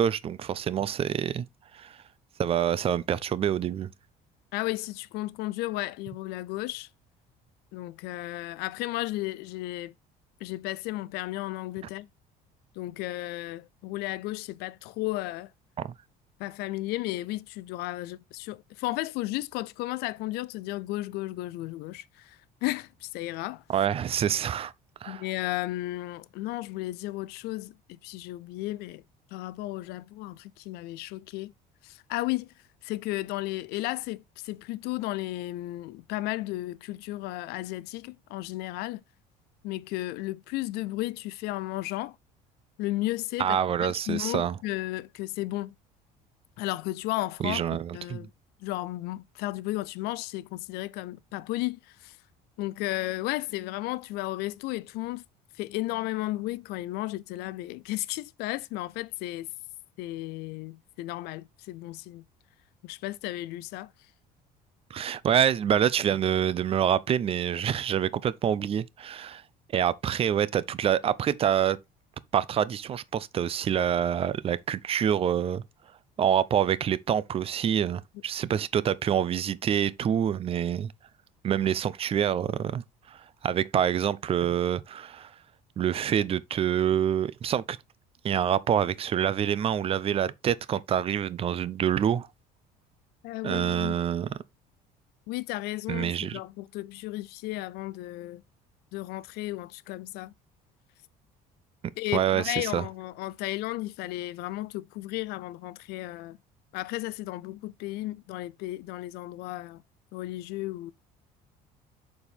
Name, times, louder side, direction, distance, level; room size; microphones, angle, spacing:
voice 1, 0.0-1.4 1.7-2.0 2.4-3.9 15.8-15.9 23.7-24.7 25.0-25.2 43.4-44.6 47.4-48.3 64.9-69.4 69.7-71.8 72.3-75.6 76.2-80.9 81.4-82.8 83.1-85.3 85.8-87.8 88.2-92.3 93.4-94.4 95.9-96.4 102.1-102.8, right 9 dB, 35° right, 0.5 m, -26 dB
voice 2, 4.5-6.9 7.7-9.9 10.4-12.1 12.8-15.5 16.4-23.6 25.1-27.7 28.0-29.0 29.3-31.5 31.8-32.5 32.8-39.0 39.6-42.2 42.8-43.6 44.1-45.7 46.6-47.6 47.9-48.3 48.6-52.2 52.6-55.2 55.6-59.5 60.0-62.2 62.8-63.9 93.2-94.0 95.3-98.4 98.9-100.3 102.0-106.4 106.7-109.8 110.1-110.9, left 18 dB, 75° left, 0.4 m, -34 dB
7.1 x 4.3 x 3.4 m
cardioid pair, 125°, 17 cm